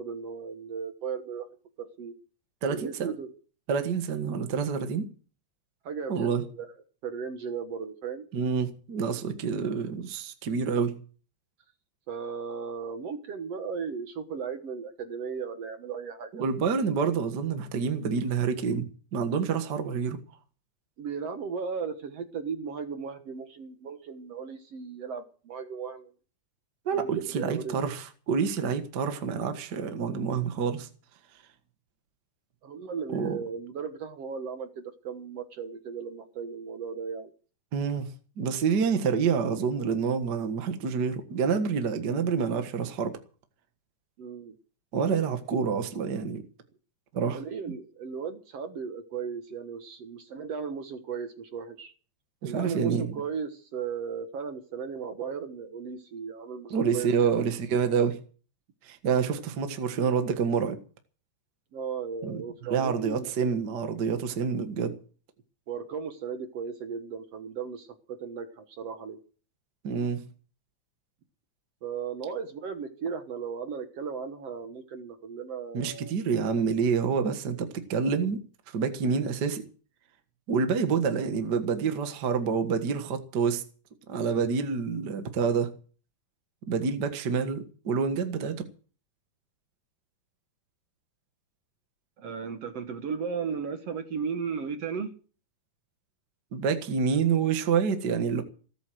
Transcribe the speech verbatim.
انه البايرن راح يفكر فيه ثلاثين سنة ثلاثين سنة ولا ثلاثة وثلاثين حاجه في والله. ال- في الرينج ده برضه فاهم. امم لا اصل كده كبير قوي. فممكن بقى يشوفوا لعيب من الأكاديمية ولا يعملوا أي حاجة. والبايرن برضه اظن محتاجين بديل لهاري كين، ما عندهمش راس حربة غيره. بيلعبوا بقى في الحتة دي بمهاجم وهمي، ممكن ممكن أوليسي يلعب مهاجم وهمي لا لا اوليسي لعيب وتشاوري. طرف، اوليسي لعيب طرف ما يلعبش مهاجم وهمي خالص. هم اللي بي... و... المدرب بتاعهم هو اللي عمل كده في كام ماتش قبل كده لما احتاج الموضوع ده يعني. مم. بس دي يعني ترقيعة أظن لأن هو ما ما حلتوش غيره. جنابري لا، جنابري ما يلعبش راس حربة مم. ولا يلعب كورة أصلا يعني صراحة. ليه ال- الواد ساعات بيبقى كويس يعني، بس السنة دي عامل موسم كويس مش وحش. مش اللي عارف عامل موسم يعني. كويس آه، فعلا السنة دي مع بايرن أوليسي عامل موسم أوليسي كويس آه، جدا. أوليسي جامد أوي يعني. أنا شفته في ماتش برشلونة الواد ده كان مرعب. اه وفي ليه عرضيات وعمل سم، عرضياته سم بجد. وأرقامه السنة دي كويسة جدا، فمن ضمن الصفقات الناجحة بصراحة ليه. مم. فنواقص بايرن كتير، احنا لو قعدنا نتكلم عنها ممكن ناخد لنا. مش كتير يا عم ليه، هو بس أنت بتتكلم في باك يمين أساسي والباقي بدل يعني ب- بديل راس حربة وبديل خط وسط على بديل بتاع ده، بديل باك شمال والوينجات بتاعتهم. آه، انت كنت بتقول بقى ان ناقصها باك يمين وايه تاني؟ باك يمين وشوية يعني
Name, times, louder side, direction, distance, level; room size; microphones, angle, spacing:
voice 1, 0.0-1.5 1.8-2.1 2.7-3.3 5.8-6.7 7.0-8.3 12.1-16.4 21.0-26.1 26.9-27.7 32.6-37.3 44.2-44.6 47.3-51.9 52.4-57.3 61.7-63.3 65.7-69.2 71.8-76.2 92.2-95.1, right 6 dB, 60° right, 2.2 m, -36 dB
voice 2, 2.6-3.1 3.7-5.1 6.1-6.4 8.3-11.0 16.3-20.2 26.8-30.9 33.1-33.4 37.7-38.1 38.4-43.1 44.9-46.4 47.1-47.4 52.4-53.2 56.7-58.2 58.8-60.8 62.2-62.4 62.7-64.9 69.8-70.2 75.7-78.4 78.7-79.6 80.5-83.6 84.1-85.7 86.7-88.6 96.5-98.4, right 6 dB, 40° right, 1.7 m, -27 dB
18.0 x 8.2 x 7.7 m
omnidirectional pair, 3.6 m